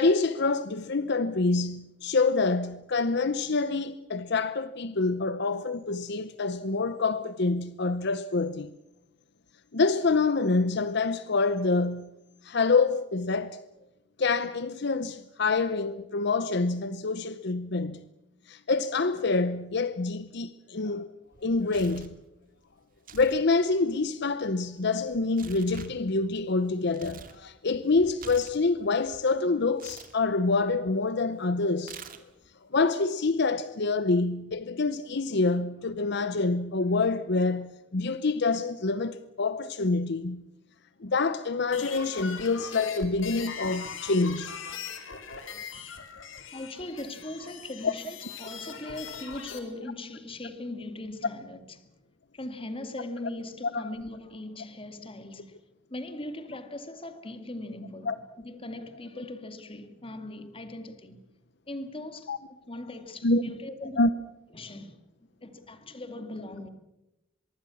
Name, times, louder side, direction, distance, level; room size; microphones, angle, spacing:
voice 1, 0.0-8.7 9.7-12.1 12.4-13.6 14.2-18.1 18.5-21.1 21.4-22.2 23.1-32.0 32.7-40.5 41.0-44.5 47.8-47.9 53.7-53.8 58.1-58.2 62.3-62.4 63.2-63.4 64.0-64.1, left 3 dB, 60° left, 0.8 m, -26 dB
Tearing, 21.3-22.2 23.0-23.4 23.7-27.4 27.7-29.2 29.8-30.1 31.8-32.5, right 4 dB, 45° right, 2.3 m, -47 dB
sound 1, 41.6-49.6, left 6 dB, 90° left, 3.7 m, -40 dB
voice 2, 46.5-51.9 52.3-55.6 55.9-61.2 61.7-64.0 64.5-66.7, left 1 dB, 30° left, 2.3 m, -40 dB
24.0 x 23.0 x 7.1 m
head